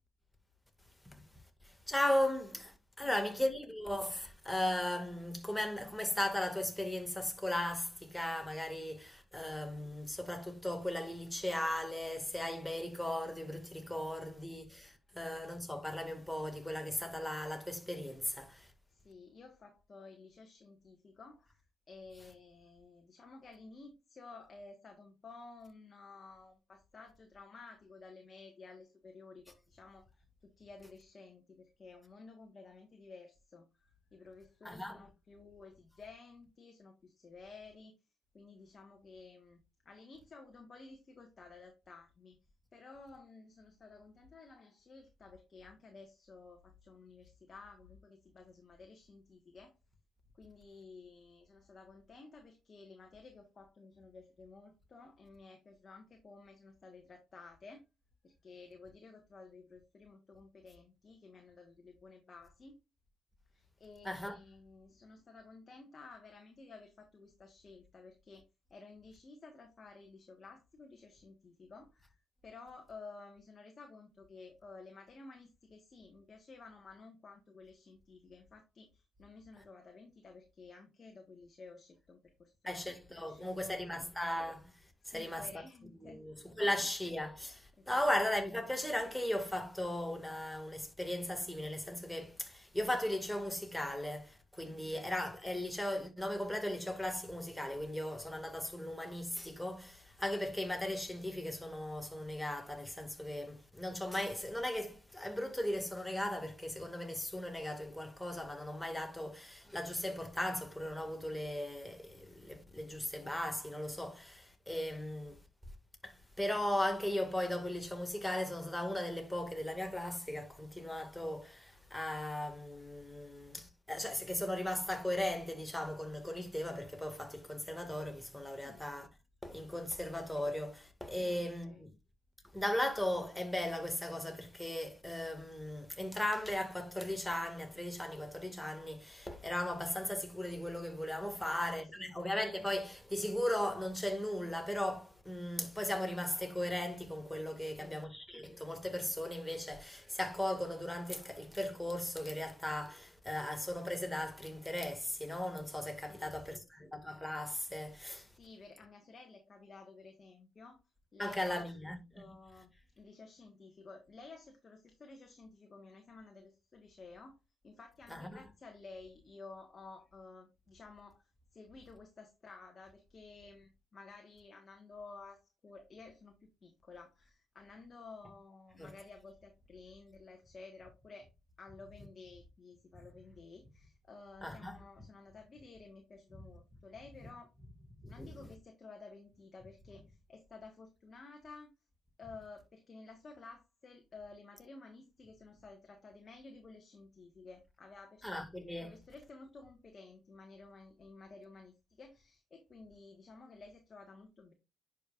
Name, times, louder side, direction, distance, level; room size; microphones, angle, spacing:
voice 1, 1.6-18.7 34.6-35.0 64.0-64.4 82.6-84.7 85.1-85.4 86.0-115.4 116.0-129.1 129.4-131.9 132.5-158.3 161.2-162.2 168.1-168.4 178.8-178.9 184.4-184.8 188.0-188.3 198.2-198.9, left 1 dB, 5° left, 2.0 m, -37 dB
voice 2, 3.0-3.4 15.1-15.2 18.9-21.6 21.9-30.1 30.4-38.0 38.3-42.4 42.7-49.7 50.3-57.8 58.2-62.7 63.5-68.4 68.7-84.1 85.0-86.2 86.6-86.8 87.8-88.1 94.7-95.0 128.5-128.9 131.2-131.9 141.3-142.2 147.6-148.1 156.1-156.9 158.3-160.8 161.1-161.6 162.1-167.4 167.6-181.3 181.6-187.5 188.1-191.7 192.2-198.3 198.8-204.5, left 3 dB, 40° left, 1.5 m, -54 dB
10.0 x 5.5 x 2.5 m
cardioid pair, 90°, 0 cm